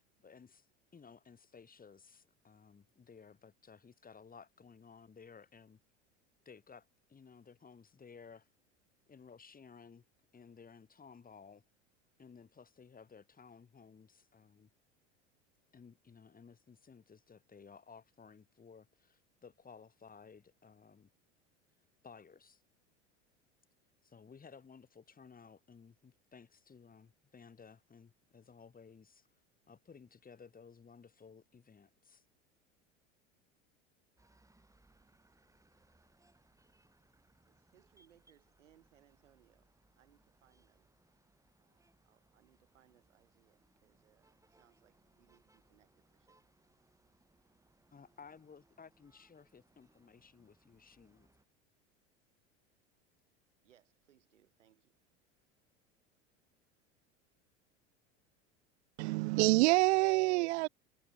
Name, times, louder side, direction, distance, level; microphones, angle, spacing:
voice 1, 0.2-0.7 0.9-5.8 6.4-8.5 9.1-10.0 10.3-11.6 12.2-14.7 15.7-21.1 22.0-22.6 24.0-29.3 29.7-32.2 47.9-51.3, left 6 dB, 25° left, 6.7 m, -57 dB
sound 1, 34.2-51.5, right 2 dB, 10° right, 6.5 m, -71 dB
voice 2, 37.5-40.9 41.6-46.4 53.6-55.0, right 11 dB, 80° right, 6.4 m, -70 dB
voice 3, 59.0-60.7, right 23 dB, 65° right, 0.5 m, -27 dB
hypercardioid pair, 85°, 36 cm